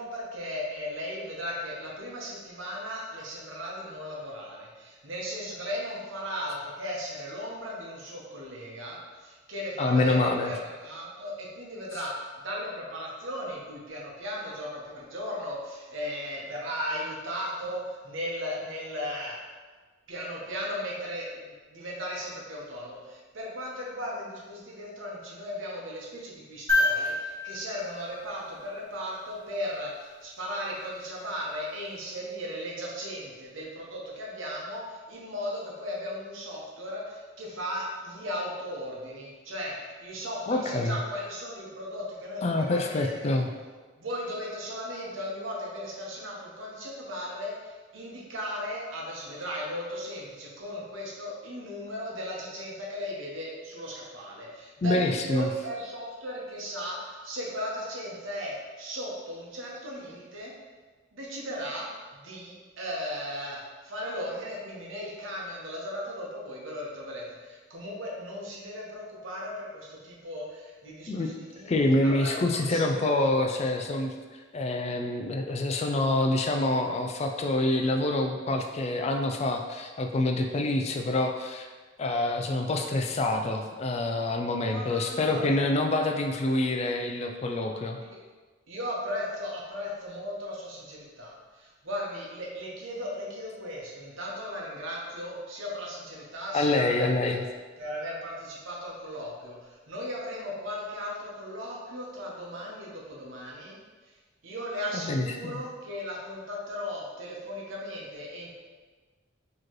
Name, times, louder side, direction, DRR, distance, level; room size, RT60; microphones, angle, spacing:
voice 1, 0.0-19.4 20.1-43.3 44.0-60.5 61.1-61.9 62.2-73.4 73.7-74.1 84.6-85.6 85.9-86.1 88.0-88.2 88.7-97.3 97.8-103.8 104.0-104.1 104.4-108.5, equal, 75° right, -3 dB, 1.0 m, -36 dB
voice 2, 9.8-10.5 40.5-41.0 42.4-43.5 54.8-55.5 71.1-71.3 71.6-74.1 74.5-81.7 82.0-88.0 96.5-97.4 105.1-105.6, left 2 dB, 30° left, 4 dB, 0.3 m, -26 dB
sound 1, 26.7-29.0 31.0-31.1, left 2 dB, 15° left, 1.0 m, -29 dB
4.5 x 3.1 x 3.0 m, 1.4 s
head